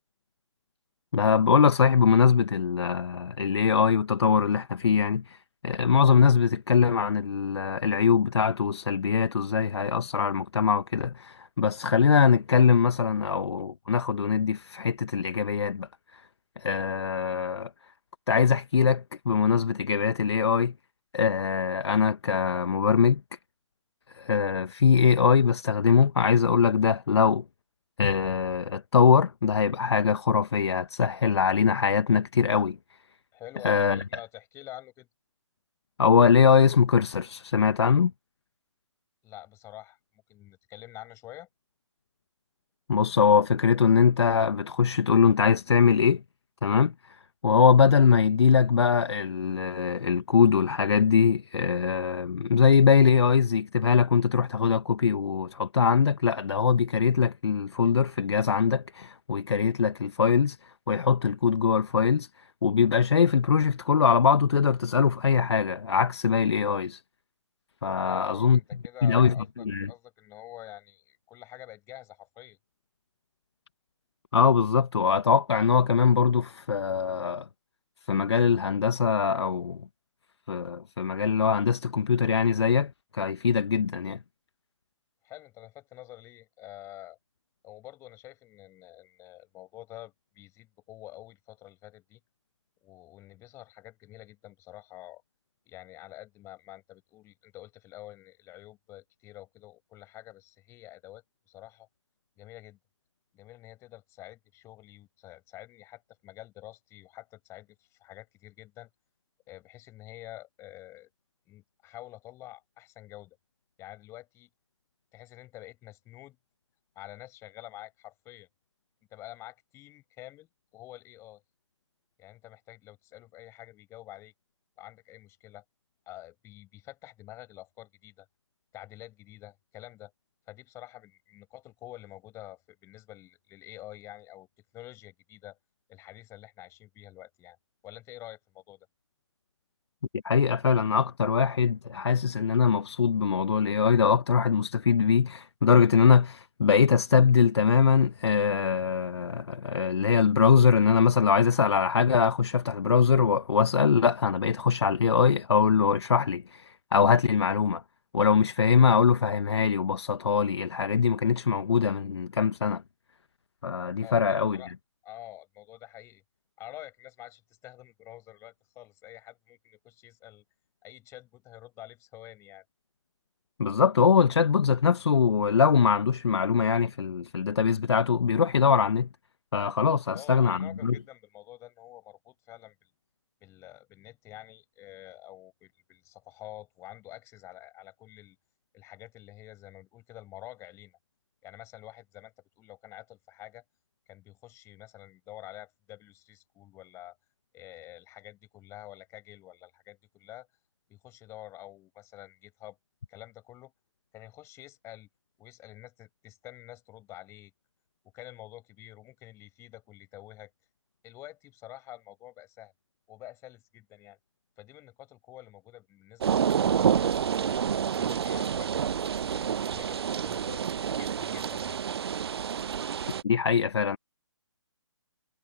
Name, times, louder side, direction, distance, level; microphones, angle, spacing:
voice 1, 1.1-5.4 5.6-16.2 16.6-17.7 18.3-20.7 21.1-23.2 24.1-27.4 28.0-32.8 33.6-34.0 36.0-38.1 42.9-46.2 46.6-62.3 62.6-67.0 67.8-68.6 69.0-69.9 74.3-77.5 78.1-79.9 80.5-84.2 140.2-157.8 158.1-162.8 163.6-164.6 173.6-179.1 179.5-181.0 223.2-224.0, left 6 dB, 60° left, 1.4 m, -22 dB
voice 2, 33.3-35.1 39.2-40.0 40.3-41.5 68.0-72.6 85.2-87.2 87.6-92.2 92.8-95.2 95.7-101.9 102.4-102.8 103.3-108.9 109.5-111.1 111.5-113.4 113.8-114.5 115.1-116.4 117.0-118.5 119.1-121.4 122.2-124.3 124.8-125.6 126.1-128.3 128.7-130.1 130.5-134.5 134.7-135.6 135.9-137.6 137.8-138.9 164.0-164.7 165.0-166.2 166.6-170.4 170.8-172.6 180.1-182.9 183.4-188.4 188.7-191.0 191.4-193.6 194.1-197.2 197.5-200.5 200.9-202.8 203.1-203.7 204.1-205.1 205.4-207.5 208.0-210.5 211.0-212.7 213.1-214.2 214.6-218.7 219.3-220.6 221.0-221.8, left 16 dB, 15° left, 5.9 m, -48 dB
sound 1, 216.2-223.2, right 7 dB, 55° right, 0.5 m, -28 dB
figure-of-eight pair, 145°, 16 cm